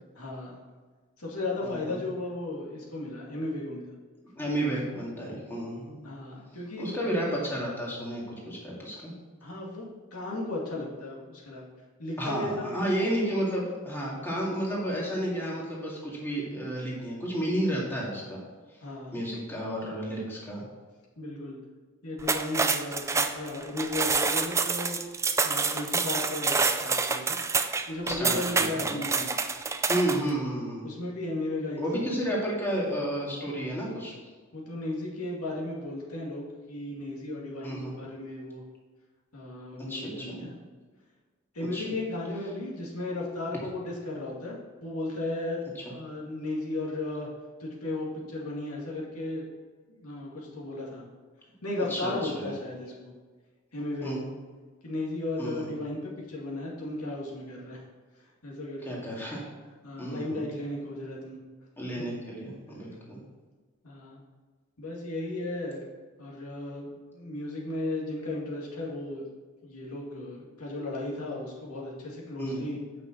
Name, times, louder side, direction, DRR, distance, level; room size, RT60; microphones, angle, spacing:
voice 1, 0.2-0.6 1.2-3.9 6.0-6.9 9.4-11.6 12.0-12.9 18.8-19.2 21.2-21.6 22.0-25.0 25.4-27.4 27.9-29.3 30.8-32.1 34.5-38.6 39.3-40.5 41.5-47.3 47.6-49.5 49.9-51.1 51.6-53.1 53.7-54.1 54.8-57.8 58.4-58.9 59.8-61.4 63.8-64.2 64.8-65.9 66.2-69.2 69.6-72.8, left 2 dB, 85° left, -3 dB, 2.3 m, -35 dB
voice 2, 1.6-2.0 4.3-6.0 6.8-9.1 12.2-18.4 19.1-20.6 28.0-29.0 29.9-30.9 31.8-34.1 37.6-38.0 39.9-40.4 41.7-41.9 51.9-52.5 54.0-54.2 55.4-55.7 58.8-59.5 60.0-60.5 61.8-63.2 72.4-72.8, right 1 dB, 10° left, -5 dB, 2.0 m, -32 dB
sound 1, 22.2-30.3, right 4 dB, 15° right, 0.3 m, -27 dB
9.1 x 5.8 x 4.5 m, 1.4 s
head